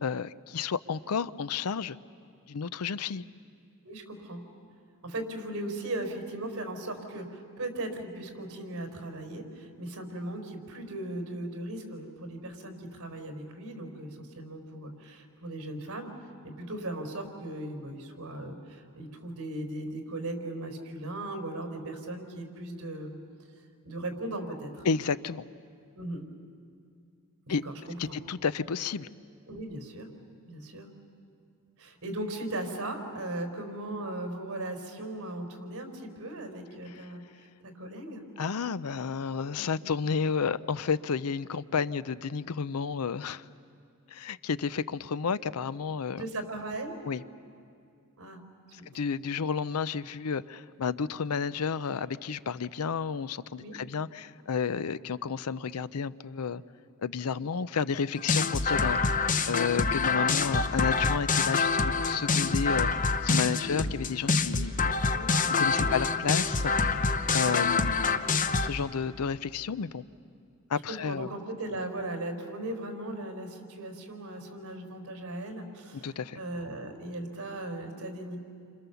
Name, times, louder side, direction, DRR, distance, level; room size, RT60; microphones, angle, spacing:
voice 1, 0.0-2.0 2.5-3.2 24.8-25.5 27.5-27.6 28.0-29.1 36.9-37.1 38.4-43.4 44.1-46.2 47.1-47.2 48.7-56.6 57.0-59.2 59.5-64.7 65.5-67.0 67.3-68.2 68.6-70.0 70.7-71.3 75.9-76.4, left 6 dB, 85° left, 16 dB, 0.6 m, -31 dB
voice 2, 3.8-4.4 5.0-16.1 16.4-23.2 23.8-24.8 25.9-26.2 27.5-28.2 29.5-30.1 30.5-30.9 31.8-37.2 37.6-38.2 46.1-46.9 48.2-48.4 53.6-53.8 63.6-63.9 64.5-65.3 65.7-65.9 70.9-78.4, right 1 dB, 70° right, 5 dB, 4.4 m, -38 dB
sound 1, 58.2-68.7, left 4 dB, 35° left, 0.8 m, -26 dB
29.0 x 26.5 x 7.0 m, 2.3 s
head